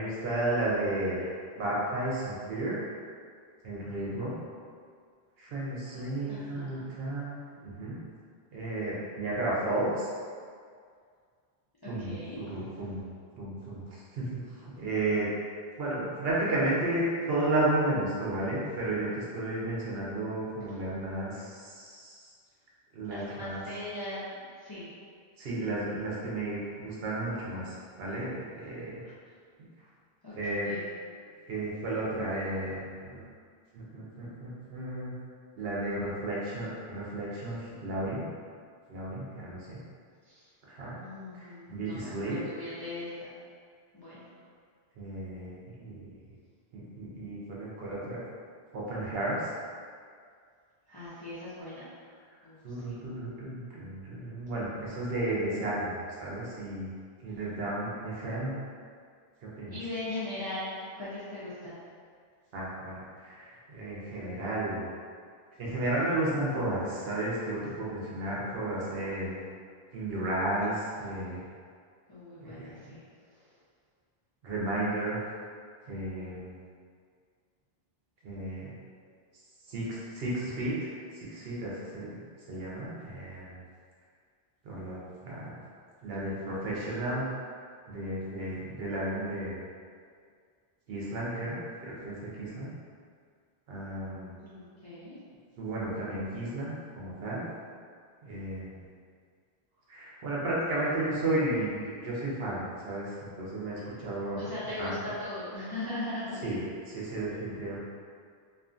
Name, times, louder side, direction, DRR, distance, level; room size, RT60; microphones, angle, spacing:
voice 1, 0.0-2.8 3.6-4.3 5.4-7.3 7.6-8.0 8.5-10.1 11.9-13.1 13.4-15.3 15.8-22.3 22.9-23.6 25.4-29.0 30.3-30.7 31.5-33.2 33.7-35.1 35.6-38.3 38.9-39.8 40.7-41.0 41.3-42.4 45.0-46.2 46.7-48.2 48.7-49.5 52.6-56.9 57.2-58.6 59.4-59.8 62.5-64.8 65.6-69.4 69.9-71.4 72.4-72.8 74.4-75.2 75.9-76.5 78.2-78.7 79.7-80.9 81.1-82.2 82.5-83.6 84.6-85.0 85.2-85.5 86.0-87.3 87.9-89.5 90.9-92.7 93.7-94.4 95.6-97.4 98.2-98.8 99.9-104.4 104.8-104.9 106.4-106.6 106.9-107.8, right 1 dB, 75° right, -6 dB, 0.9 m, -33 dB
voice 2, 6.3-6.9 11.8-12.4 23.1-24.9 29.2-29.3 30.2-30.4 30.6-30.8 40.3-40.5 41.0-43.3 43.9-44.3 50.9-51.9 52.4-53.0 57.3-57.4 59.7-61.8 72.1-73.0 73.3-73.5 94.4-95.2 104.4-106.4, left 1 dB, 40° left, -11 dB, 0.3 m, -39 dB
2.5 x 2.4 x 2.4 m, 2.1 s
omnidirectional pair, 1.0 m